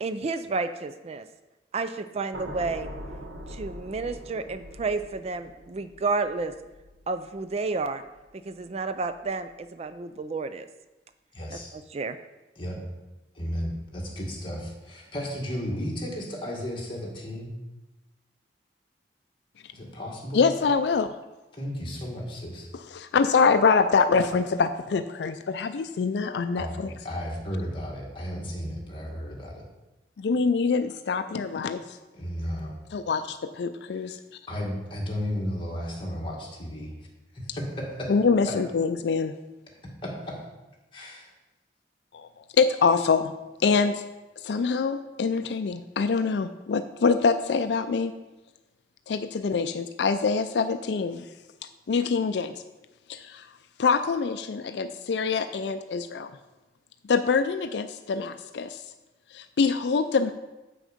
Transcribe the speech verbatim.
In his righteousness, I should find the way to minister and pray for them regardless of who they are, because it's not about them, it's about who the Lord is. Yes. That's my share. Yeah. Amen. That's good stuff. Pastor Julie, will you take us to Isaiah seventeen? Is it possible? Yes, I will. Thank you so much, sis. I'm sorry I brought up that reference about the poop cruise, but have you seen that on Netflix? I've heard about it. I haven't seen it, but I've heard about it. You mean you didn't stop your life no. to watch the poop cruise? I, I don't even know the last time I watched T V. You're missing things, man. It's awful and somehow entertaining. I don't know. What, what did that say about me? Take it to the nations. Isaiah seventeen, New King James. Proclamation against Syria and Israel. The burden against Damascus. Behold, Dam-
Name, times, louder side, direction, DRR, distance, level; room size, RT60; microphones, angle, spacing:
voice 1, 0.0-1.3 1.7-2.9 3.5-6.5 7.1-8.0 8.5-10.7 11.5-12.2, right 3 dB, 35° right, 11 dB, 0.4 m, -31 dB
sound 1, 2.3-8.6 9.0-9.3, equal, 85° right, 1.1 m, -43 dB
voice 2, 11.3-11.8 12.6-12.8 13.3-17.5 19.7-20.5 21.5-22.7 26.6-29.6 32.1-32.8 34.5-36.9 37.3-38.1 40.0-40.4 40.9-41.3, equal, 30° left, -2 dB, 1.9 m, -34 dB
voice 3, 20.3-21.1 22.7-26.9 30.2-32.0 32.9-34.2 38.1-39.3 42.1-42.3 42.5-43.3 43.6-44.0 44.4-48.1 49.1-51.2 51.9-52.5 53.1-53.5 53.8-56.3 57.1-58.8 59.3-60.3, left 5 dB, 75° left, 9 dB, 0.4 m, -25 dB
7.9 x 6.3 x 5.1 m, 1.1 s
head